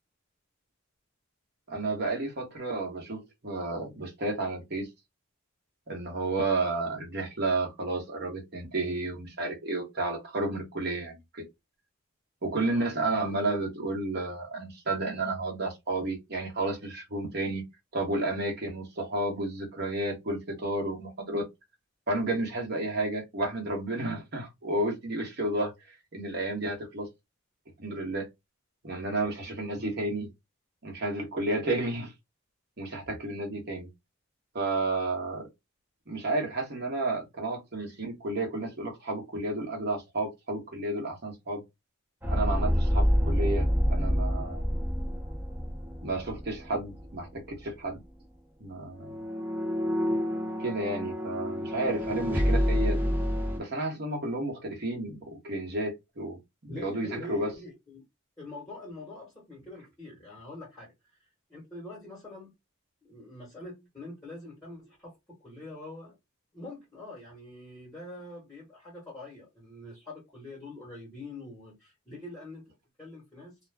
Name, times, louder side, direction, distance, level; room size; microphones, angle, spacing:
voice 1, 1.7-4.9 5.9-11.4 12.4-17.6 17.9-21.5 22.1-25.7 26.1-27.1 27.8-28.3 28.8-30.3 30.8-32.1 32.8-33.9 34.5-35.5 36.1-41.6 42.3-44.6 46.0-48.0 48.6-49.2 50.6-53.0 53.6-57.5, right 2 dB, 45° right, 1.0 m, -31 dB
voice 2, 12.7-13.2 29.8-30.1 56.7-58.0 58.4-60.9 61.5-62.5 63.0-66.1 66.5-72.7 73.0-73.6, left 2 dB, 15° left, 1.3 m, -44 dB
sound 1, 42.2-47.1 47.3-47.6 49.0-53.6, equal, 10° right, 0.5 m, -28 dB
2.4 x 2.2 x 3.2 m
head